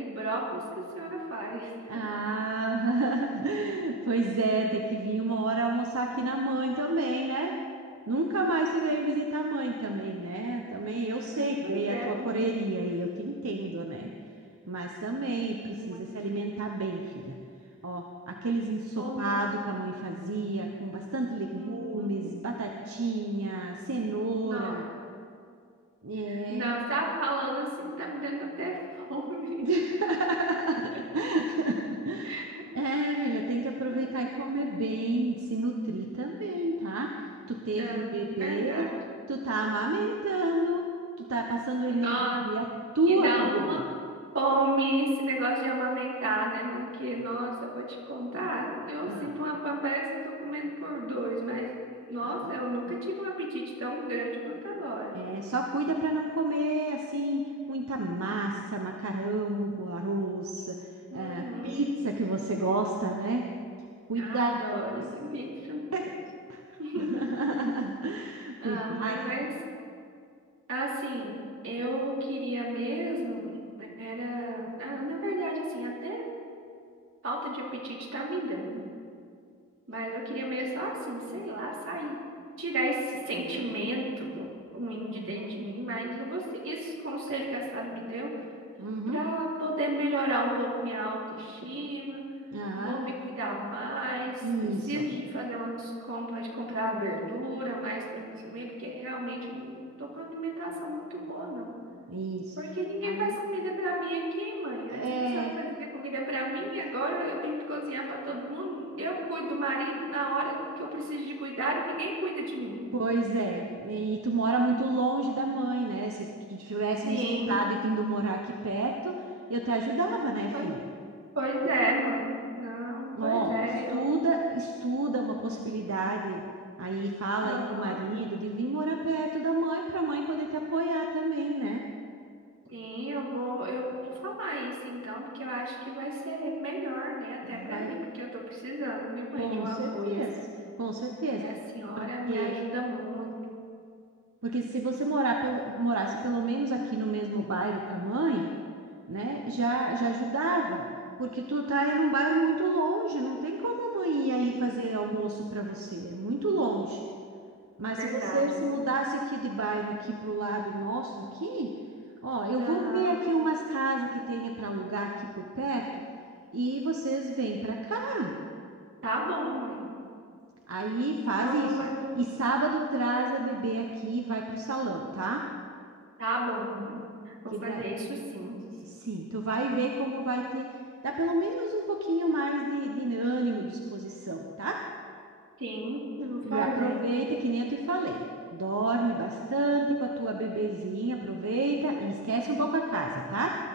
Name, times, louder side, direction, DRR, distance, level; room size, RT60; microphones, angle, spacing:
voice 1, 0.0-1.7 2.1-2.2 11.3-12.5 15.6-16.1 19.0-19.4 21.5-22.3 24.4-24.8 26.3-29.6 29.9-30.2 30.9-31.0 32.2-32.6 33.2-33.4 33.9-34.2 37.7-38.9 41.9-42.4 43.1-43.8 44.3-51.7 52.1-55.1 61.1-61.8 64.2-65.9 66.8-67.3 68.6-69.5 70.7-71.4 71.6-76.3 77.2-78.8 79.9-82.2 82.6-84.5 84.7-88.3 89.1-92.2 92.8-101.7 102.6-112.9 117.1-117.6 120.5-120.7 121.4-124.1 127.4-128.0 132.7-140.2 141.4-143.3 154.4-154.5 158.0-158.5 162.5-163.2 169.0-169.9 171.3-172.2 176.2-178.6 185.6-187.0, right 1 dB, 65° right, -4 dB, 3.5 m, -33 dB
voice 2, 1.9-7.6 8.1-14.1 14.7-17.4 17.8-24.9 26.0-26.7 29.6-32.4 32.7-38.9 39.3-40.9 41.2-42.6 42.9-43.8 49.1-49.3 55.1-57.4 57.7-60.8 61.1-63.5 64.1-64.5 64.9-65.0 65.9-66.1 66.5-66.6 67.1-69.3 85.1-85.5 88.8-89.2 92.5-93.0 94.4-95.0 102.1-102.6 103.0-103.4 104.9-105.5 112.9-119.2 119.5-120.8 123.2-123.5 123.9-126.4 126.8-131.8 137.5-137.9 139.4-140.3 140.8-141.4 142.0-142.5 144.4-148.5 149.1-150.8 151.2-157.0 157.8-161.7 162.2-165.9 166.5-168.3 170.7-171.7 172.1-175.4 177.5-177.8 179.0-180.7 181.0-184.8 186.4-188.2 188.5-193.5, right 2 dB, 85° right, 2 dB, 1.0 m, -30 dB
22.0 x 12.5 x 4.1 m, 2.2 s
head